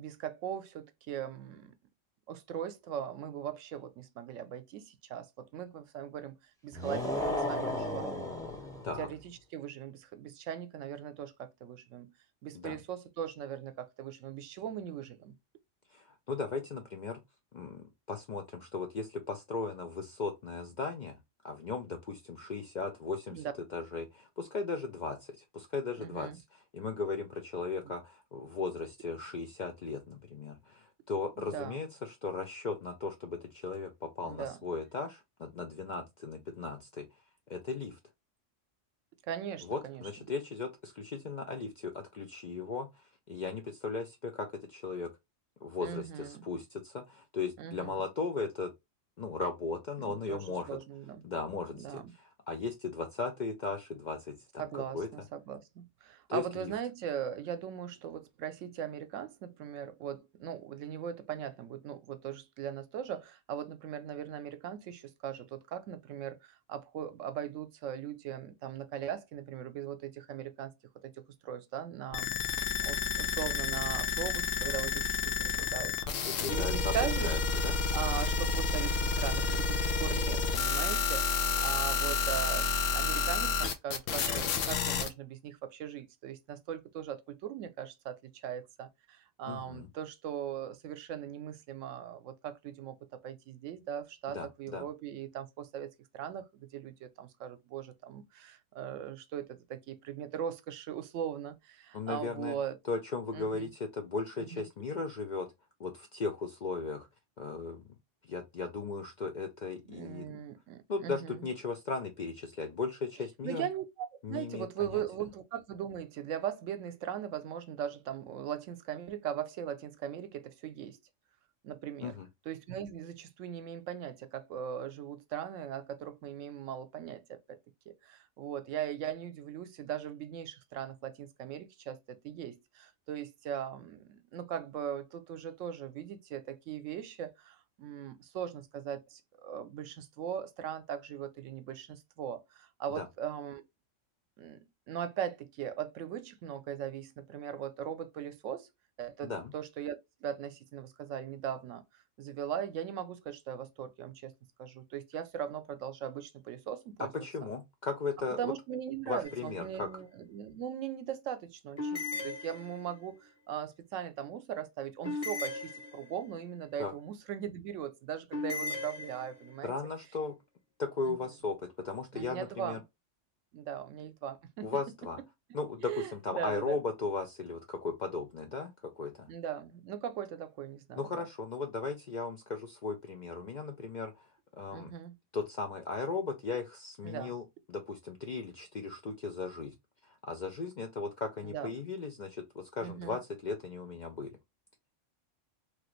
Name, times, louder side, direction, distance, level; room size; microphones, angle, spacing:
voice 1, 0.0-1.7 2.3-6.3 6.6-8.2 9.0-12.1 12.4-15.3 23.3-23.5 26.0-26.4 31.4-31.9 34.2-34.6 39.3-40.3 45.8-46.5 47.6-48.1 50.0-51.2 51.7-52.2 54.6-70.7 71.0-71.1 71.4-75.9 76.5-77.4 77.9-93.0 93.2-102.8 103.3-103.7 104.4-104.7 109.9-111.5 113.4-121.0 121.6-122.1 122.5-127.6 128.0-143.6 144.4-148.7 149.0-151.8 152.2-154.3 154.6-157.2 158.4-169.7 171.0-171.2 172.1-172.8 173.5-174.8 175.5-176.8 179.3-181.2 184.7-185.2 187.0-187.3 191.4-191.7 192.8-193.2, right 9 dB, 85° right, 0.9 m, -39 dB
sound 1, 6.7-9.1, left 1 dB, 5° left, 0.5 m, -34 dB
voice 2, 15.9-17.2 17.5-21.2 21.4-23.4 23.7-26.3 26.7-37.1 37.5-38.0 39.6-45.1 45.6-48.7 49.2-50.8 51.2-52.0 52.5-55.1 56.3-56.7 76.2-76.9 77.2-77.8 89.5-89.9 94.3-94.8 101.9-102.6 102.9-105.5 105.8-107.1 107.4-107.8 108.3-110.4 110.9-113.7 114.2-114.7 114.9-115.0 122.0-122.3 143.0-143.1 149.2-149.5 157.1-158.5 159.1-159.9 166.8-166.9 169.6-170.4 170.8-172.8 174.6-175.2 175.5-179.3 181.0-184.3 184.6-184.9 185.3-189.8 190.1-194.3, left 4 dB, 60° left, 0.4 m, -37 dB
sound 2, 72.1-85.1, left 5 dB, 90° left, 1.0 m, -30 dB
sound 3, 159.2-159.8 161.8-163.1 165.0-166.4 168.3-169.6, left 3 dB, 30° left, 0.9 m, -38 dB
3.1 x 2.5 x 2.9 m
omnidirectional pair, 1.3 m